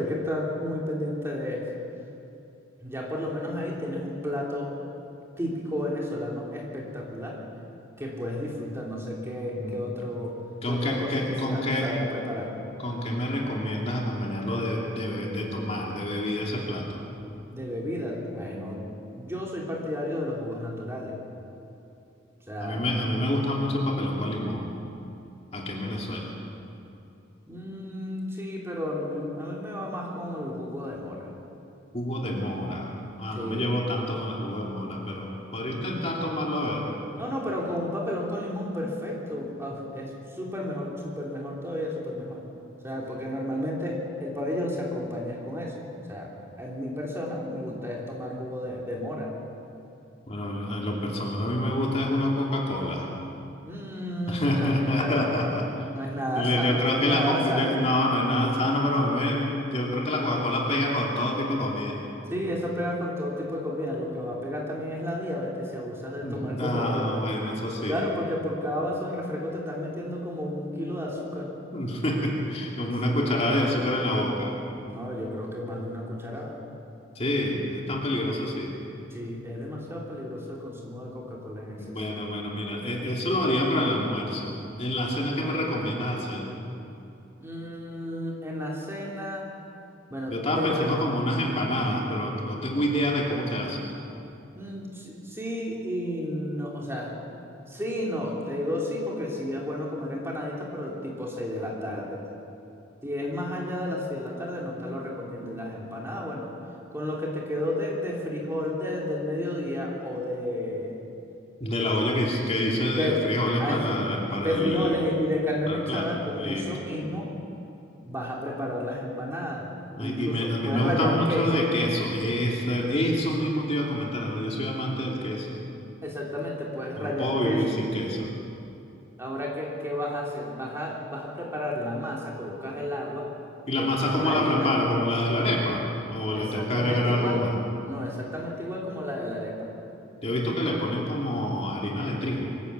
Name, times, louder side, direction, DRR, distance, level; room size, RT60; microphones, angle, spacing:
voice 1, 0.0-1.7 2.8-4.7 5.4-7.4 8.0-10.4 10.6-12.5 17.5-18.8 19.1-21.2 22.5-22.9 27.5-31.3 33.3-33.7 37.2-42.4 42.8-45.7 46.1-46.3 46.6-49.3 53.6-55.6 55.9-57.9 62.3-67.2 67.9-71.5 73.0-73.3 74.8-76.6 79.1-82.0 85.1-85.6 87.4-89.5 90.1-90.9 94.5-97.2 97.7-102.2 103.0-106.5 106.9-110.9 112.9-113.2 113.6-113.8 114.4-117.3 118.0-119.7 120.0-121.7 126.0-127.8 129.2-133.3 133.7-134.7 136.3-137.4 137.8-139.7, left 1 dB, 15° right, -3 dB, 3.1 m, -32 dB
voice 2, 9.5-9.8 10.6-11.9 12.8-17.0 22.6-24.7 25.5-26.3 31.9-36.9 50.3-53.1 54.3-55.7 56.3-62.0 66.2-68.0 71.7-74.5 77.1-78.7 81.8-86.5 90.3-93.9 111.6-114.9 115.7-116.1 116.4-116.7 120.0-125.6 127.0-128.3 133.7-137.6 140.2-142.5, left 1 dB, 35° left, -2 dB, 2.8 m, -27 dB
24.0 x 14.0 x 8.4 m, 2.8 s
head